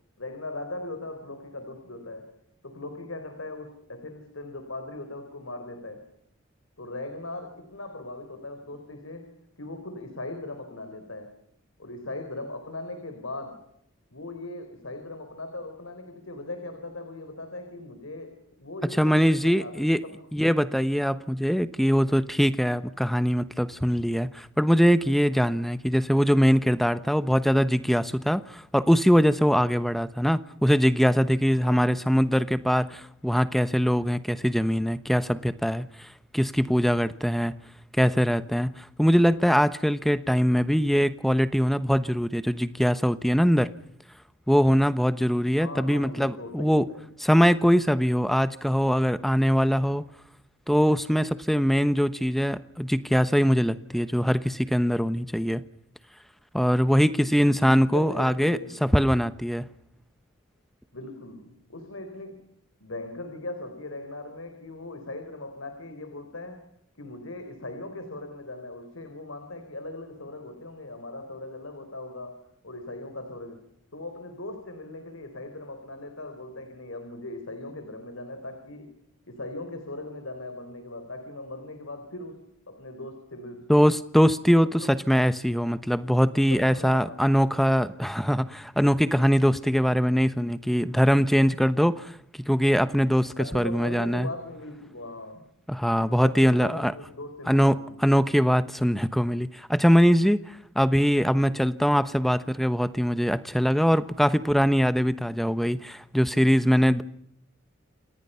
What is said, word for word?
Regular राजा भी होता है और फ्लोकी का दोस्त भी होता है। तो फ्लोकी क्या करता है, उस एथेनिस्टन जो पादरी होता है उसको मार देता है। तो रैगनार इतना प्रभावित होता है उस दोस्ती से कि वो खुद ईसाई धर्म अपना लेता है। और ईसाई धर्म अपनाने के बाद वो ये ईसाई धर्म अपनाता है, और अपनाने के पीछे वजह क्या बताता है, वो ये बताता है कि मुझे वो जो अच्छा मनीष जी, था ये मतलब ये मुझे। बताइए आप मुझे कि वो तो ठीक है, कहानी मतलब सुन ली है, बट मुझे एक ये जानना है कि जैसे वो जो मेन किरदार था वो बहुत ज़्यादा जिज्ञासु था, और उसी वजह से वो आगे बढ़ा था ना। उसे जिज्ञासा थी कि हमारे समुद्र के पार वहाँ कैसे लोग हैं, कैसी ज़मीन है, क्या सभ्यता है, किसकी पूजा करते हैं, कैसे रहते हैं। तो मुझे लगता है आजकल के टाइम में भी ये क्वालिटी होना बहुत ज़रूरी है, जो जिज्ञासा होती है ना अंदर, वो होना बहुत ज़रूरी है। हाँ तभी हाँ, वो मतलब तो होता वो ही है। समय कोई सा भी हो, आज का हो, अगर आने वाला हो, तो उसमें सबसे मेन जो चीज़ है जिज्ञासा ही मुझे लगती है, जो हर किसी के अंदर होनी चाहिए, और वही किसी इंसान को जैसे आगे सफल बनाती है। बिल्कुल, उसमें इतनी भयंकर जिज्ञासा होती है रैगनार में कि वो ईसाई धर्म अपना के ये बोलता है कि मुझे ईसाइयों के स्वर्ग में जाना है। उससे वो मानता है कि अलग अलग स्वर्ग होते होंगे, हमारा स्वर्ग अलग होता होगा और ईसाइयों का स्वर्ग। तो वो अपने दोस्त से मिलने के लिए ईसाई धर्म अपना लेता है और बोलता है कि नहीं, अब मुझे ईसाइयों के धर्म में जाना है, ताकि ईसाइयों के स्वर्ग में जाना है मरने के बाद, ताकि मैं मरने के बाद फिर उस अपने दोस्त से मिल सकूं। दोस्त दोस्ती हो तो तो सच में ऐसी हो, मतलब बहुत ही ऐसा अनोखा अनोखी कहानी दोस्ती के बारे में नहीं सुनी कि धर्म चेंज कर दो कि क्योंकि अपने दोस्त के स्वर्ग में अनोखी जाना है। बात मिली वहाँ, हाँ, बहुत ही मतलब अ- अपने दोस्त से अनो मिलने की। अनोखी बात सुनने को मिली। अच्छा मनीष जी, अभी अब मैं चलता हूँ, आपसे बात करके बहुत ही मुझे अच्छा लगा, और काफ़ी पुरानी यादें भी ताज़ा हो गई, जो सीरीज़ मैंने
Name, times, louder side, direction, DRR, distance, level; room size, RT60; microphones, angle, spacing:
voice 1, 0.2-2.4 2.6-6.1 6.8-11.4 11.8-13.7 14.1-20.1 25.4-25.6 31.6-32.0 45.6-47.0 56.8-58.7 60.9-66.7 67.0-73.6 73.9-79.0 79.3-83.8 84.8-84.9 86.5-87.2 93.4-95.5 96.0-98.0 101.5-101.7 106.9-107.0, left 2 dB, 80° left, 7 dB, 4.2 m, -39 dB
voice 2, 19.0-20.0 20.3-36.1 36.3-37.5 38.0-43.7 44.5-46.9 47.2-50.0 50.7-55.6 56.5-59.6 83.7-92.1 92.5-94.3 95.7-96.9 97.5-107.0, equal, ahead, 12 dB, 1.0 m, -22 dB
28.5 x 26.5 x 5.7 m, 0.73 s
head